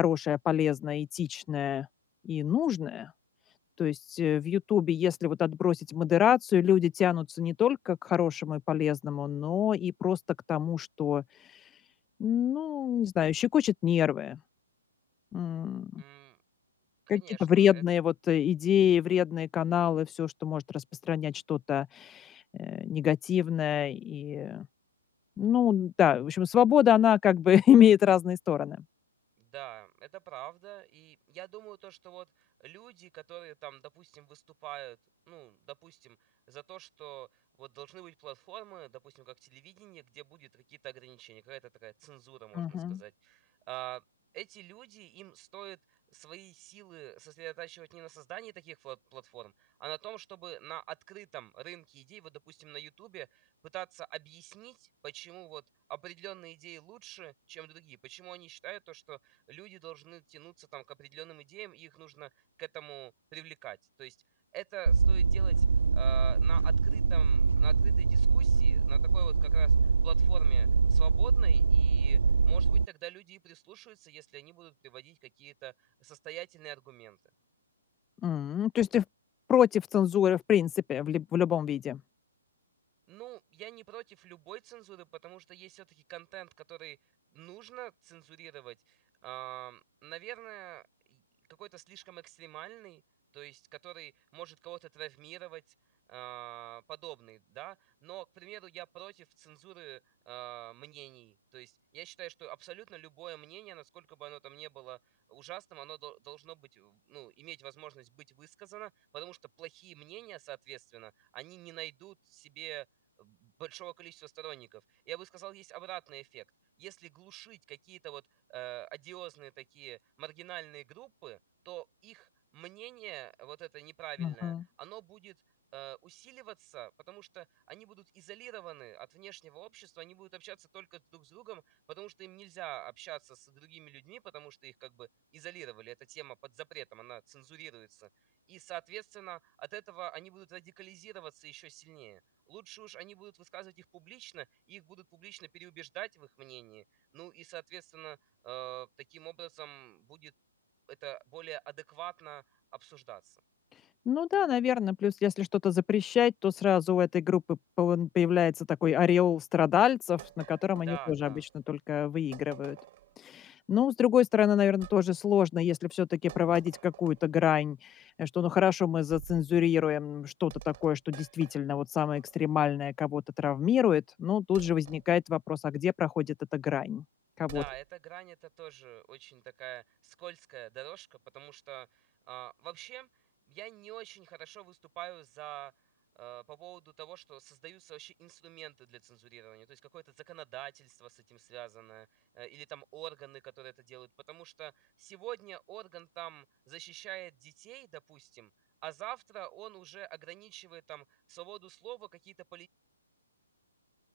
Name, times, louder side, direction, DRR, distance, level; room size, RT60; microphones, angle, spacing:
voice 1, 0.0-1.9 2.3-3.1 3.8-10.2 10.5-11.7 12.2-14.4 15.3-15.9 17.1-24.7 25.4-28.8 42.5-43.0 78.2-79.0 79.5-82.0 124.2-124.6 154.1-161.3 161.7-162.8 163.2-177.0 177.4-177.6, left 10 dB, 15° left, 0.3 m, -26 dB
voice 2, 16.0-16.4 17.1-17.8 29.4-35.0 35.3-36.2 36.5-37.3 37.6-44.0 44.3-45.8 46.1-55.6 55.9-62.3 62.6-64.2 64.5-65.6 65.9-69.8 70.0-75.7 76.0-77.2 83.1-87.0 87.3-90.8 91.1-91.2 91.6-93.0 93.3-95.6 96.1-105.0 105.3-112.9 113.2-116.4 116.8-118.2 118.5-121.4 121.6-125.4 125.7-135.1 135.3-138.1 138.5-142.2 142.5-146.8 147.1-148.2 148.4-150.3 150.9-152.4 152.7-153.4 160.8-161.4 177.5-183.1 183.5-185.7 186.2-192.1 192.3-198.5 198.8-202.7, right 18 dB, 25° right, 3.8 m, -46 dB
sound 1, 64.9-72.9, right 5 dB, 75° right, 0.3 m, -23 dB
Can drop clang, 160.2-161.6 162.3-163.1 164.8-165.0 166.3-167.4 169.1-169.5 170.5-172.6 174.5-175.0 177.5-177.9, right 16 dB, 40° right, 4.9 m, -49 dB
open air
hypercardioid pair, 140°, 0 cm